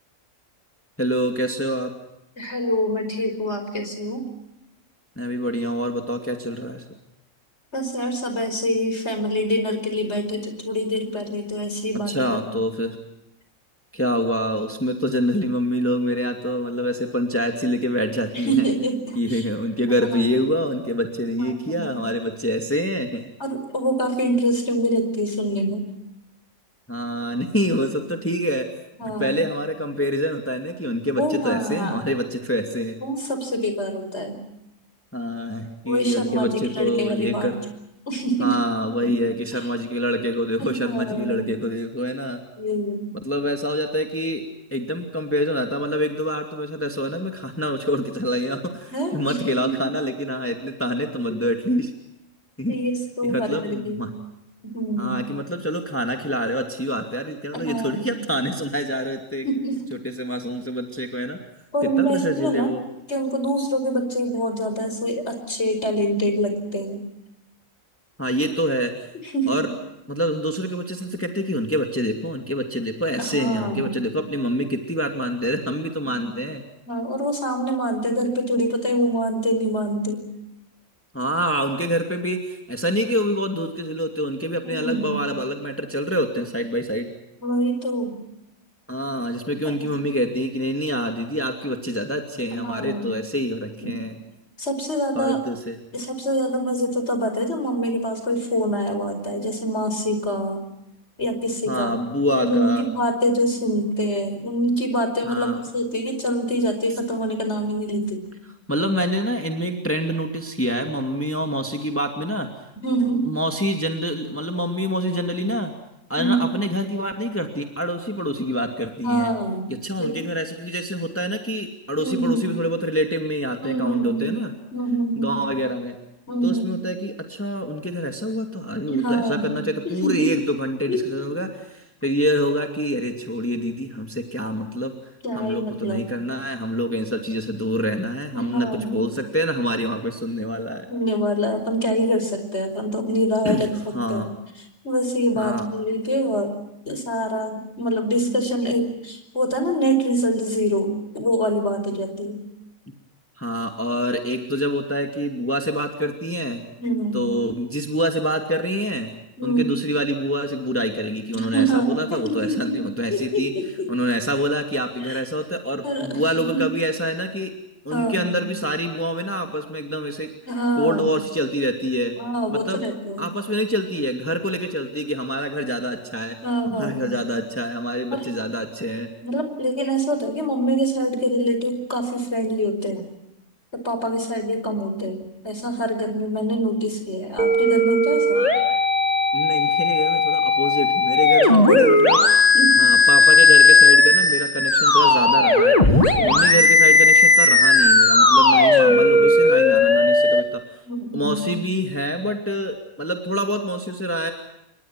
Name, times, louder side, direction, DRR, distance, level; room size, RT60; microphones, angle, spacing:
voice 1, 1.0-1.9 5.2-6.8 12.1-13.0 13.9-18.7 19.2-23.2 26.9-28.7 29.0-33.0 35.1-37.6 38.4-42.4 43.2-44.4 44.7-51.9 52.6-52.8 53.2-54.1 55.0-59.5 60.0-61.4 61.8-62.8 68.2-68.9 69.5-69.7 70.1-76.6 81.1-87.1 88.9-94.2 95.1-95.8 101.7-102.8 105.2-105.7 108.7-112.5 113.2-115.7 116.1-119.3 119.8-124.5 125.2-125.9 126.4-134.9 135.3-140.9 143.4-143.7 143.9-144.3 145.4-145.7 153.4-156.6 157.1-159.1 159.4-163.5 163.9-167.5 167.8-170.3 170.8-172.1 172.5-172.8 173.2-176.4 176.7-179.1 188.3-188.6 189.3-192.2 192.7-195.8 196.2-200.6 201.1-204.3, equal, 10° left, 4 dB, 2.5 m, -26 dB
voice 2, 2.4-4.3 7.7-12.4 18.4-19.5 19.9-20.4 21.4-21.9 23.4-25.9 27.8-28.0 29.0-29.4 31.1-31.9 33.0-34.4 35.8-37.5 38.1-38.6 39.0-39.2 40.6-41.4 42.6-43.0 48.9-49.5 52.7-54.0 54.6-55.3 57.5-58.2 59.4-59.8 61.7-62.7 63.1-67.0 69.2-69.7 73.2-74.1 76.9-80.2 84.6-85.3 87.4-88.2 89.6-89.9 92.5-93.2 93.8-94.0 94.6-95.4 95.9-100.6 101.2-102.0 102.3-108.2 112.8-113.3 116.2-116.5 119.0-119.7 120.0-120.3 122.0-122.6 123.6-125.5 126.3-126.9 128.9-129.6 129.8-130.3 130.9-131.3 135.2-136.1 138.3-139.1 140.9-144.3 144.8-146.5 146.9-152.4 156.8-157.2 159.4-159.8 161.3-162.8 163.1-163.9 165.0-165.2 165.8-166.6 167.9-168.4 170.5-171.1 172.2-173.3 176.4-177.2 178.1-178.2 179.2-183.0 183.7-188.4 191.5-192.2 192.5-192.8 195.8-196.5 198.5-199.1 200.9-201.4, equal, 50° left, 7 dB, 5.7 m, -25 dB
sound 1, 187.4-200.4, left 3 dB, 30° left, 2.0 m, -15 dB
29.5 x 24.0 x 6.1 m, 0.83 s
omnidirectional pair, 1.4 m